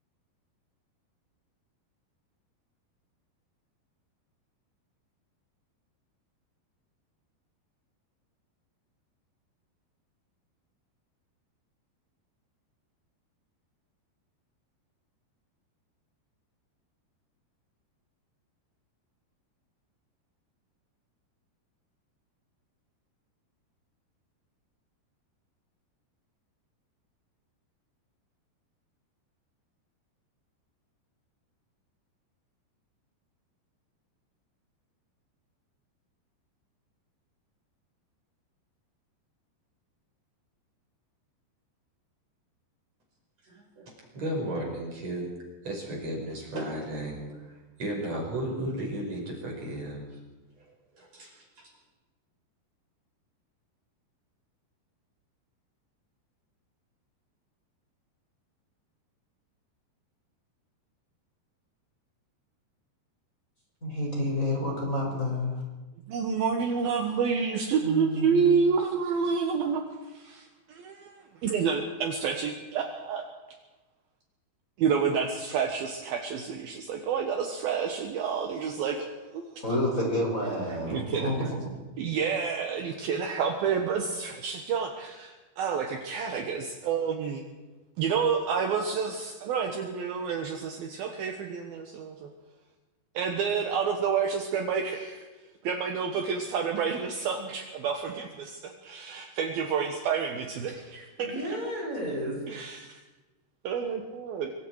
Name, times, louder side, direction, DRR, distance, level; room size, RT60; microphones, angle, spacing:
voice 1, 43.4-45.3 45.6-47.5 47.8-50.0 50.9-51.7, right 1 dB, 40° right, -1 dB, 6.3 m, -34 dB
voice 2, 63.8-65.5 67.8-68.5 79.6-81.5 101.3-102.4, left 1 dB, 15° left, -2 dB, 6.4 m, -29 dB
voice 3, 66.1-69.8 70.1-73.3 74.8-79.6 80.9-81.5 82.0-87.4 88.0-92.3 93.1-95.3 95.6-101.6 102.5-103.0 103.6-104.5, right 6 dB, 65° right, 3 dB, 3.0 m, -29 dB
25.0 x 24.5 x 4.8 m, 1.2 s
omnidirectional pair, 4.9 m